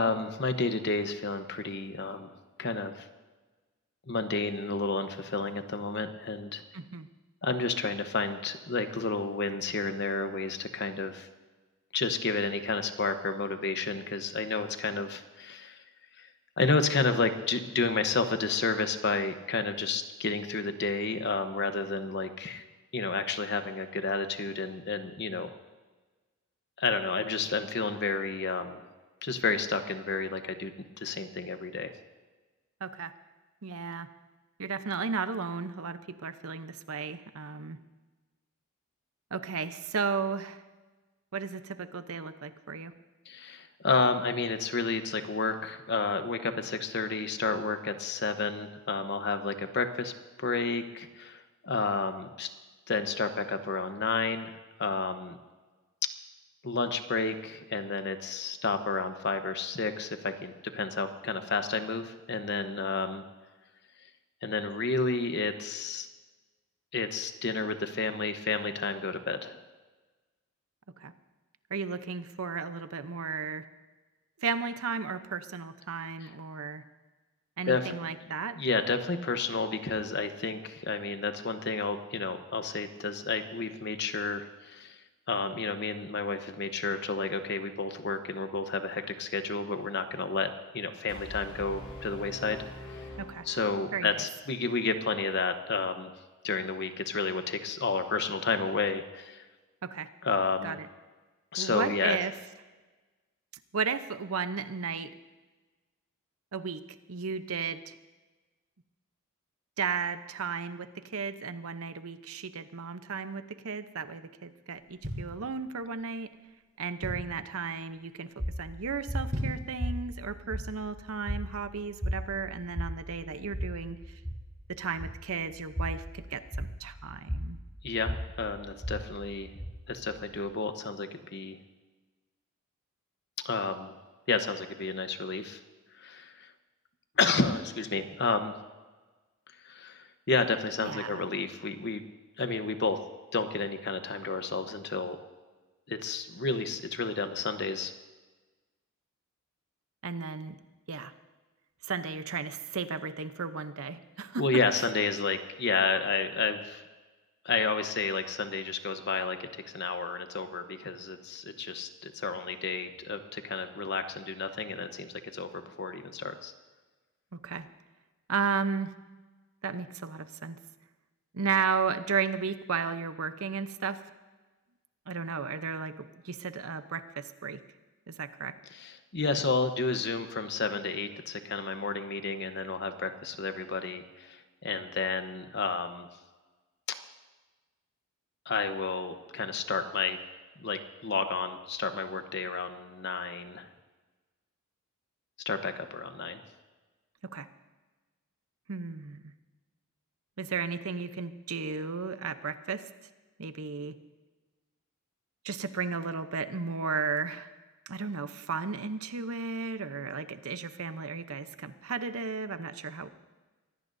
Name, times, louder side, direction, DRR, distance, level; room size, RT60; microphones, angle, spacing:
voice 1, 0.0-2.3 2.6-3.1 4.1-6.6 7.4-11.3 11.9-15.8 16.2-16.3 16.6-22.6 22.9-25.5 26.8-28.8 29.2-30.7 31.0-31.9 43.3-50.1 50.4-52.5 52.9-55.4 56.6-63.2 64.4-66.1 66.9-69.6 76.2-76.3 77.6-77.9 78.6-85.0 85.3-90.5 90.7-92.6 92.8-93.1 93.4-96.1 96.4-99.4 100.2-100.8 101.5-102.2 127.8-129.5 129.9-131.6 133.4-133.9 134.3-135.6 136.0-136.5 137.2-138.5 139.6-142.0 142.4-143.0 143.3-145.2 145.9-147.9 154.4-156.8 157.4-166.5 178.7-186.1 188.5-190.2 190.6-193.7 195.4-196.4, left 4 dB, 50° left, 9 dB, 1.0 m, -31 dB
voice 2, 6.7-7.1 32.8-33.1 33.6-34.1 34.6-37.8 39.3-40.6 41.3-42.9 71.0-71.1 71.7-73.7 74.4-76.8 77.6-78.6 93.2-93.5 93.9-94.1 99.8-100.1 100.6-100.9 101.6-102.3 103.7-105.1 106.5-106.8 107.1-107.9 109.8-116.3 116.8-118.3 118.6-124.0 124.7-127.6 140.8-141.2 150.0-150.6 150.9-151.1 151.8-154.5 154.7-154.9 167.3-167.7 168.3-168.9 169.6-170.6 171.3-174.0 175.1-177.6 178.1-178.6 197.2-197.5 198.7-199.2 200.4-202.9 203.4-204.0 205.4-207.5 207.9-213.1, right 5 dB, 80° right, 11 dB, 0.8 m, -34 dB
Brass instrument, 91.1-94.2, left 1 dB, 25° left, 5.0 m, -44 dB
sound 1, 114.8-116.0 116.5-116.6 116.7-117.5 118.0-118.2 118.5-118.6 119.1-119.8 120.2-120.3, equal, 40° right, 5.5 m, -36 dB
sound 2, 118.4-130.4, equal, ahead, 2.1 m, -37 dB
24.0 x 17.0 x 2.7 m, 1.2 s
head